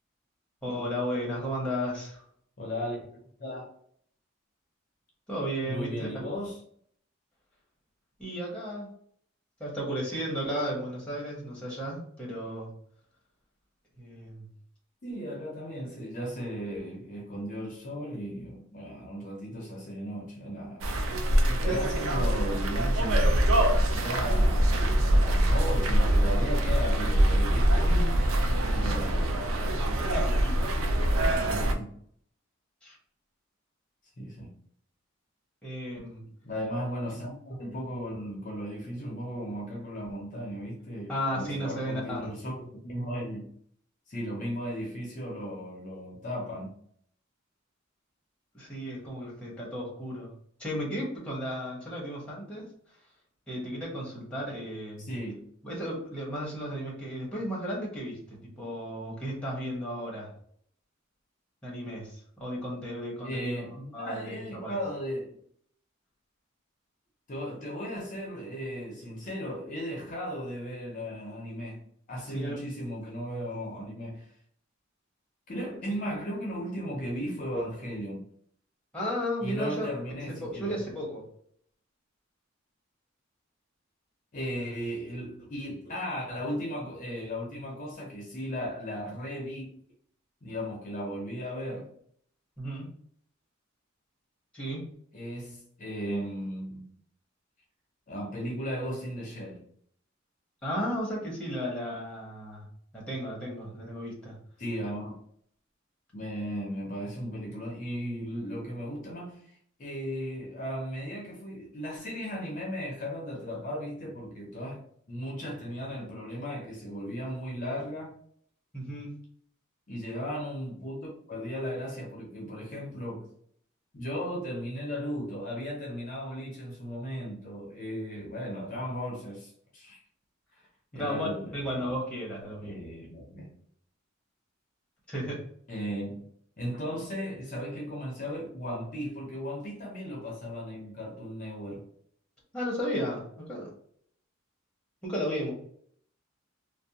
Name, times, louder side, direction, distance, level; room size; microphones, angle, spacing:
voice 1, 0.6-2.2 5.3-6.1 8.2-8.9 9.6-12.7 14.0-14.5 21.7-21.8 27.8-28.2 29.9-30.7 31.1-31.7 32.8-33.0 35.6-36.2 41.1-42.3 48.5-50.3 50.6-52.7 53.5-55.1 55.6-60.3 61.6-63.7 63.9-64.7 72.3-72.6 78.9-79.9 80.2-81.3 92.6-92.9 94.5-94.9 100.6-102.6 102.9-104.4 118.7-119.2 130.9-132.8 135.1-135.4 142.5-143.7 145.0-145.5, equal, 5° left, 0.9 m, -34 dB
voice 2, 2.6-3.7 5.6-6.6 15.0-20.8 21.5-23.3 23.9-28.0 28.6-29.4 31.5-32.0 34.2-34.5 36.2-43.5 44.1-46.7 55.0-55.5 63.2-65.4 67.3-74.3 75.5-78.2 79.4-80.8 84.3-89.8 90.4-91.9 95.1-96.8 98.1-99.6 104.6-105.2 106.1-118.2 119.9-123.3 123.9-130.0 130.9-132.0 132.6-133.5 135.7-136.1 136.6-141.9, equal, 40° left, 0.6 m, -36 dB
sound 1, 20.8-31.7, right 1 dB, 85° right, 0.4 m, -24 dB
2.5 x 2.0 x 2.7 m
head